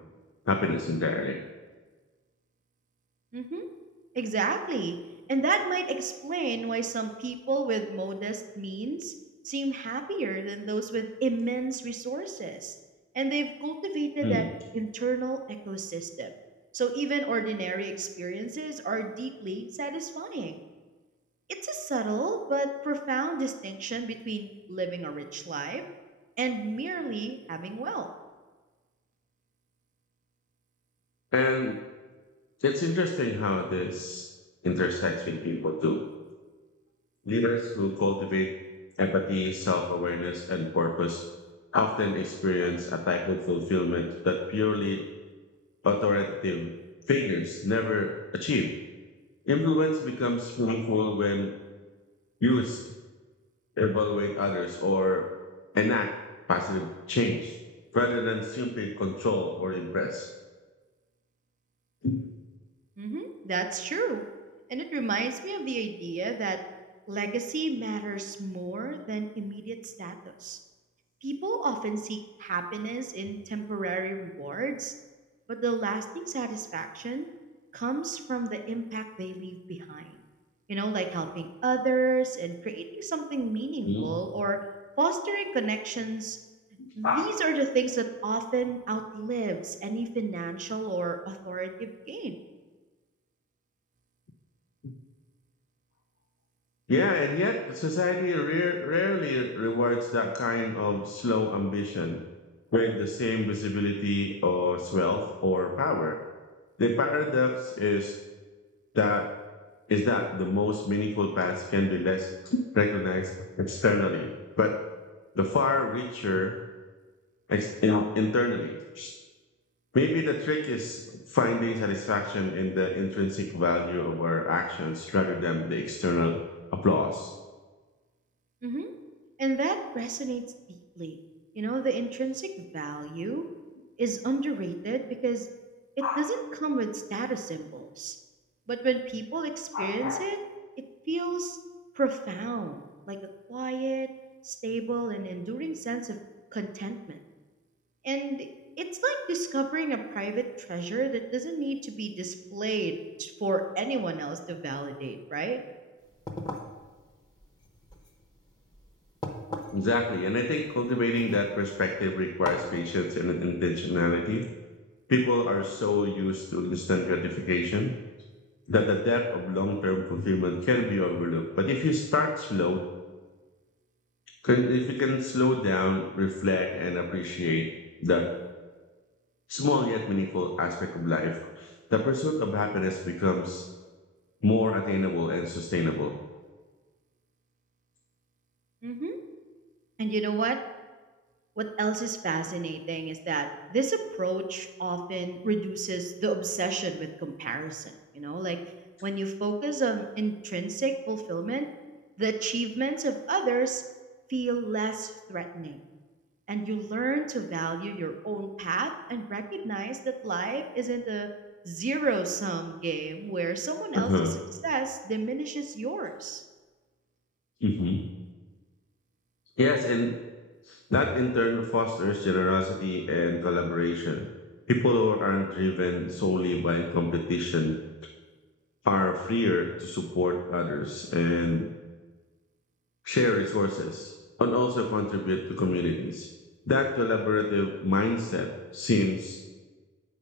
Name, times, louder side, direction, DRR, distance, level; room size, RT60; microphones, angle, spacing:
voice 1, 0.5-1.4 14.2-14.5 31.3-31.8 32.6-34.3 34.6-36.0 37.3-38.5 39.0-41.2 41.7-45.0 45.8-46.7 47.1-48.1 48.4-48.7 49.5-51.5 52.4-52.8 53.8-55.3 55.7-56.1 56.5-57.6 57.9-60.3 62.0-62.3 83.8-84.1 86.8-87.3 94.8-94.9 96.9-102.2 102.7-106.2 106.8-108.1 108.9-109.3 109.9-113.3 113.6-114.3 114.6-114.8 115.3-116.6 117.5-119.1 119.9-121.0 121.3-126.4 126.7-127.3 136.0-136.3 139.7-140.3 159.7-164.5 165.1-167.9 168.7-172.8 174.4-177.7 178.0-178.3 179.5-183.6 184.4-186.1 213.9-214.4 217.6-218.0 219.6-220.2 220.6-224.2 224.7-227.8 228.8-231.7 233.0-234.1 234.4-236.3 236.7-239.4, left 2 dB, 75° left, 5 dB, 0.5 m, -27 dB
voice 2, 3.3-3.7 4.1-5.0 5.3-9.1 9.4-12.7 13.1-14.5 14.7-16.3 16.7-20.6 21.6-25.8 26.4-28.1 63.0-64.2 64.7-66.6 67.1-70.6 71.2-74.9 75.5-77.3 77.7-80.2 80.7-84.6 85.0-86.4 87.0-92.4 128.6-128.9 129.4-130.4 131.0-131.2 131.6-133.5 134.0-135.5 136.0-138.2 138.7-140.4 141.1-141.6 142.0-143.2 143.5-144.1 144.4-146.2 146.5-147.2 148.0-148.5 148.8-155.6 188.8-189.2 190.0-190.6 191.6-198.6 199.0-201.7 202.2-203.8 204.3-205.8 206.5-211.3 211.6-214.1 214.6-216.4, right 3 dB, 40° right, 8 dB, 0.5 m, -31 dB
sound 1, 156.0-161.9 162.5-162.8, left 1 dB, 20° left, 0.8 m, -40 dB
8.2 x 5.0 x 5.4 m, 1.3 s
head